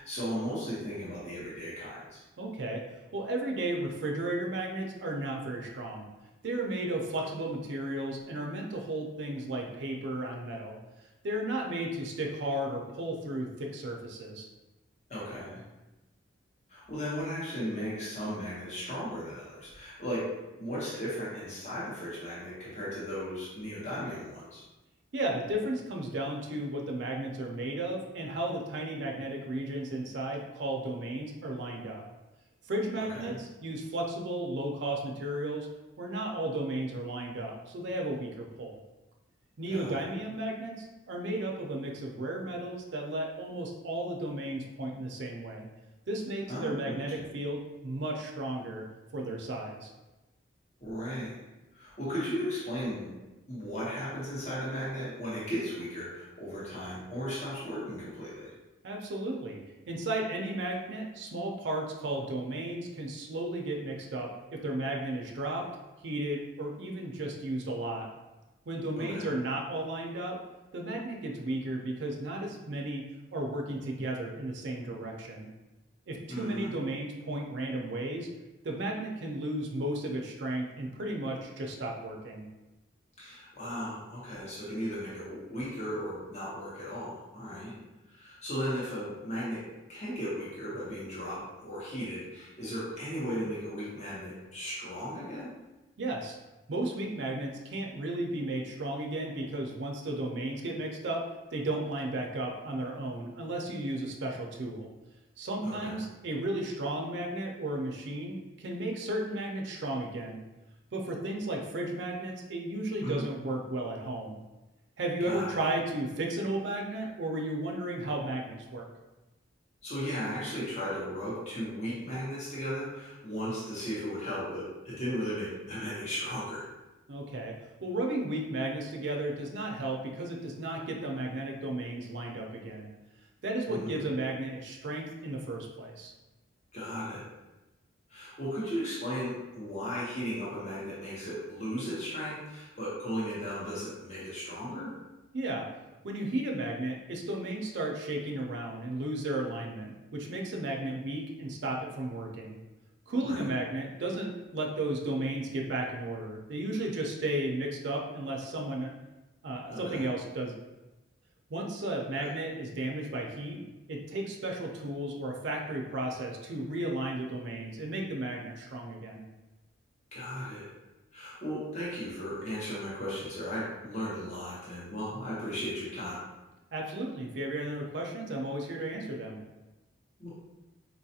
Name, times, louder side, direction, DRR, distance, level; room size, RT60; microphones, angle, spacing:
voice 1, 0.0-2.2 15.1-15.6 16.7-20.3 20.5-24.6 33.0-33.4 39.7-40.0 46.5-47.2 50.8-51.4 51.7-53.1 53.5-58.5 69.0-69.3 76.3-76.7 83.2-87.8 88.1-89.6 89.9-95.5 105.6-106.0 113.0-113.3 115.2-115.6 119.8-126.6 133.7-134.0 136.7-137.2 138.1-144.9 153.2-153.5 159.7-160.0 162.1-162.3 170.1-170.7 171.1-176.2 180.2-180.3, equal, 35° left, -8 dB, 0.9 m, -36 dB
voice 2, 2.4-2.8 3.1-6.1 6.4-10.7 11.2-14.5 25.1-32.0 32.7-35.7 36.0-38.8 39.6-45.7 46.1-48.8 49.1-49.9 58.8-59.6 59.9-65.7 66.0-68.1 68.7-70.4 70.7-73.0 73.3-75.5 76.1-78.3 78.6-82.5 96.0-96.4 96.7-101.2 101.5-104.9 105.4-110.4 110.9-114.4 115.0-118.9 127.1-127.5 127.8-132.9 133.4-136.1 145.3-145.6 146.0-152.6 153.1-158.9 159.4-160.5 161.5-163.6 163.9-169.2 176.7-179.4, right 1 dB, 65° right, 0 dB, 0.5 m, -34 dB
4.1 x 2.3 x 2.7 m, 1.0 s
head